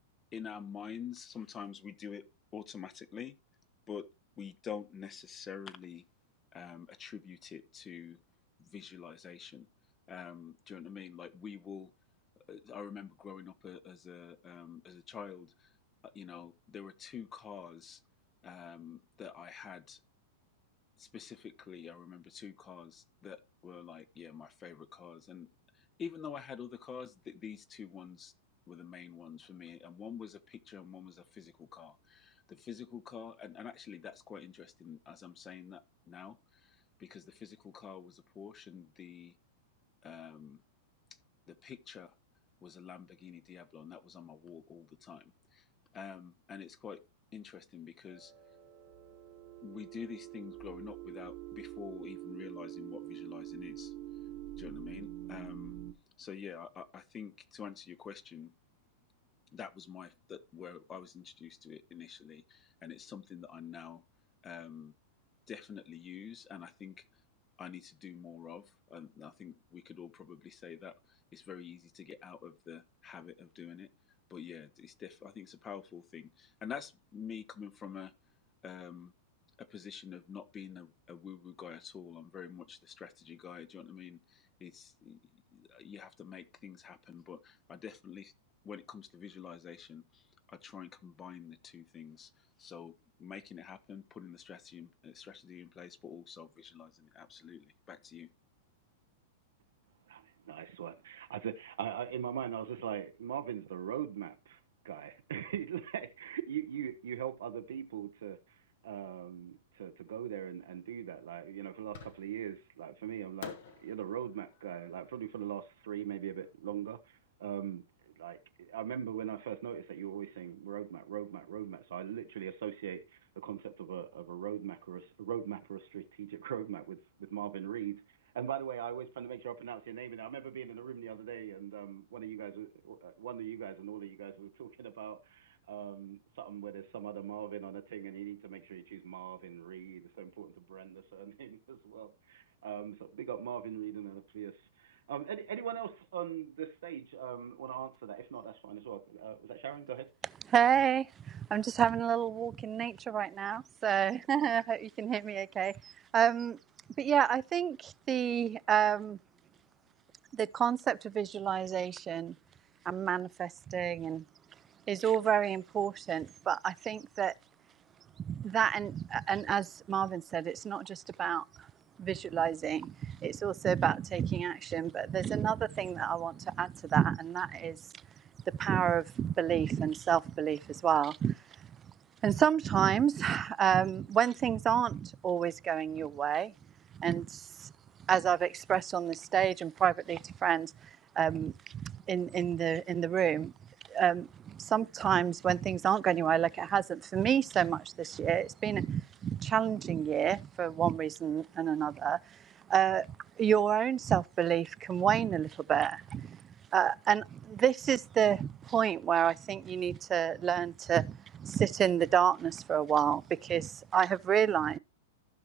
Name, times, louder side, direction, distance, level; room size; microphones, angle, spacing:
voice 1, 0.3-2.2 2.5-3.3 3.9-4.1 4.4-6.0 6.5-8.2 8.6-9.7 10.1-11.9 12.4-15.7 16.0-18.0 18.4-20.0 21.0-25.5 25.7-28.3 28.7-39.3 40.0-40.6 41.5-42.1 42.6-45.6 45.9-47.0 47.3-48.3 49.6-53.9 54.6-55.8 56.2-58.5 59.5-64.0 64.4-64.9 65.5-67.2 67.6-73.9 74.3-78.1 78.6-79.1 79.6-88.3 88.6-92.9 93.2-98.3, left 7 dB, 25° left, 0.8 m, -48 dB
sound 1, 48.1-55.9, right 15 dB, 50° right, 1.3 m, -46 dB
voice 2, 100.1-104.6 104.8-108.4 108.8-113.6 113.8-128.0 128.3-150.1, right 10 dB, 75° right, 0.8 m, -41 dB
Fireworks, 111.9-112.6 113.4-116.5, left 7 dB, 70° left, 1.4 m, -50 dB
voice 3, 150.5-156.6 157.0-159.2 160.3-162.3 162.9-164.2 164.9-167.3 168.2-171.4 172.0-177.8 178.5-181.4 182.2-186.5 187.0-187.7 188.1-190.7 191.2-193.5 193.9-202.4 202.7-203.1 203.4-206.4 206.7-214.8, right 9 dB, 25° right, 0.4 m, -29 dB
14.5 x 5.9 x 3.1 m
hypercardioid pair, 110°, 0 cm